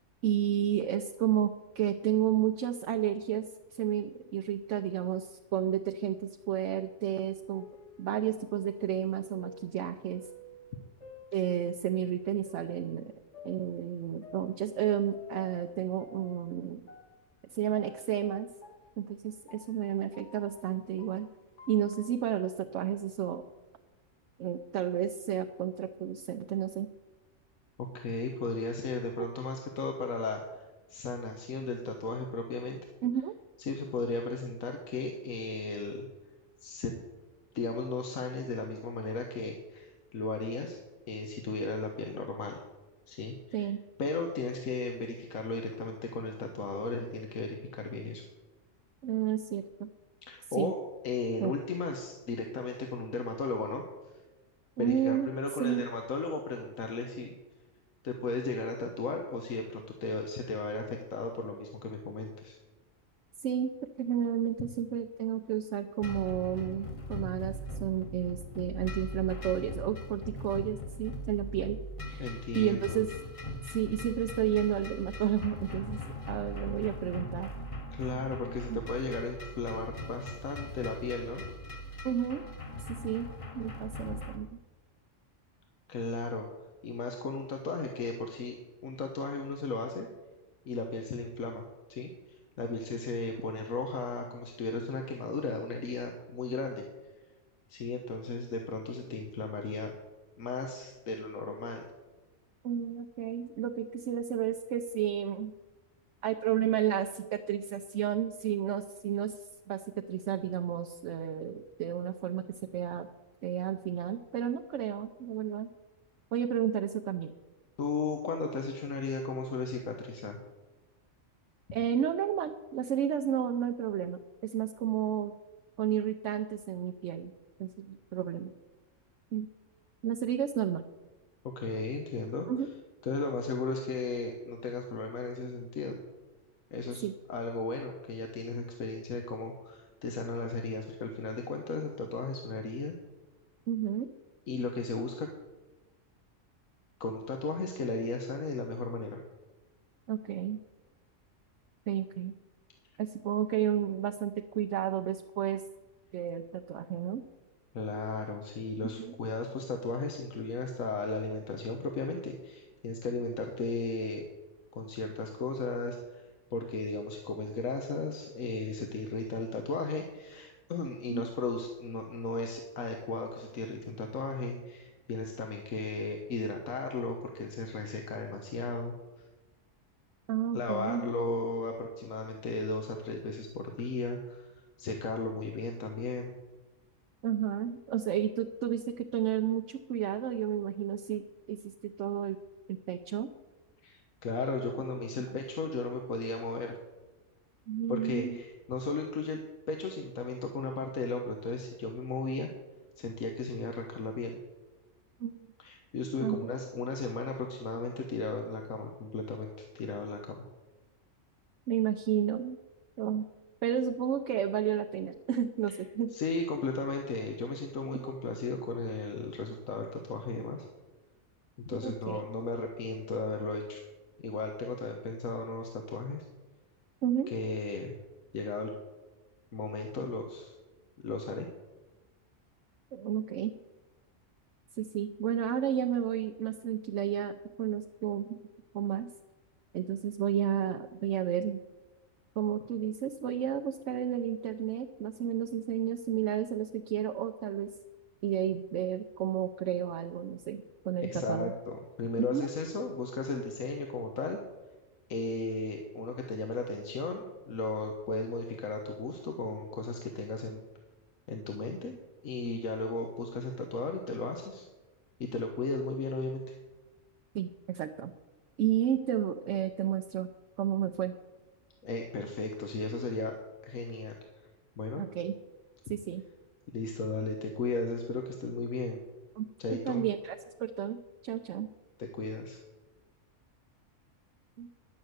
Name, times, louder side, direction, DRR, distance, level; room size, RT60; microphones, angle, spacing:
voice 1, 0.2-3.5 3.8-7.7 8.0-10.2 11.3-13.1 13.4-16.9 17.5-18.5 19.0-21.3 21.7-23.4 24.4-26.9 33.0-33.4 43.5-43.8 49.0-49.9 50.6-50.7 51.4-51.5 54.8-55.3 55.6-55.8 63.4-63.7 64.0-67.5 67.8-71.8 72.1-73.1 73.6-76.0 76.3-77.5 78.7-78.8 82.0-82.4 82.9-83.3 83.5-84.5 102.6-105.5 106.2-109.8 110.1-112.4 112.7-113.1 113.4-115.7 116.3-117.3 121.7-125.3 125.8-127.3 127.6-128.5 129.3-129.5 130.0-130.8 132.5-132.7 137.0-137.1 143.7-144.1 150.1-150.6 151.9-152.4 153.0-155.6 156.1-157.2 159.0-159.1 171.1-171.3 180.3-181.1 187.2-192.4 192.7-193.3 197.7-198.4 205.2-205.4 206.2-206.5 211.7-212.6 213.0-213.3 213.6-216.1 221.7-222.2 227.0-227.3 232.9-233.6 234.8-238.4 238.7-239.1 239.7-241.6 242.4-247.7 248.2-251.5 252.2-252.5 267.3-268.1 268.6-270.3 270.6-271.1 275.0-275.3 275.9-276.2 279.4-279.5 279.9-281.7 284.6-284.7, right 10 dB, 70° right, 7 dB, 0.9 m, -31 dB
sound 1, 7.1-11.9 12.5-15.7 16.0-22.1, left 3 dB, 60° left, 1.6 m, -53 dB
voice 2, 27.9-32.8 33.6-36.1 36.6-36.9 37.5-40.8 41.1-42.6 43.1-43.7 44.0-48.2 50.3-50.8 51.0-54.1 54.8-57.3 58.0-62.6 72.2-73.0 77.9-81.4 85.9-86.5 86.8-88.6 88.8-90.1 90.7-91.6 91.9-92.1 92.6-96.9 97.7-99.9 100.4-101.9 117.8-120.4 131.6-132.5 133.0-136.0 136.7-137.0 137.3-142.9 144.5-145.3 147.0-149.2 157.7-164.2 164.7-166.3 166.5-178.9 180.5-184.5 184.8-186.3 193.8-196.8 197.9-199.4 199.7-202.5 203.0-204.3 205.6-210.4 216.1-220.7 221.7-223.8 224.2-226.2 227.3-228.0 228.3-228.7 229.5-230.6 231.0-231.5 251.0-254.4 255.1-260.6 261.3-262.0 262.2-264.7 265.2-266.4 271.8-273.4 273.6-274.1 274.8-275.0 276.7-279.0 279.6-280.0 282.0-282.6, left 3 dB, 90° left, 4 dB, 1.4 m, -35 dB
sound 2, 66.0-84.4, equal, 25° left, 1.0 m, -40 dB
10.5 x 7.3 x 8.0 m, 1.2 s
omnidirectional pair, 1.4 m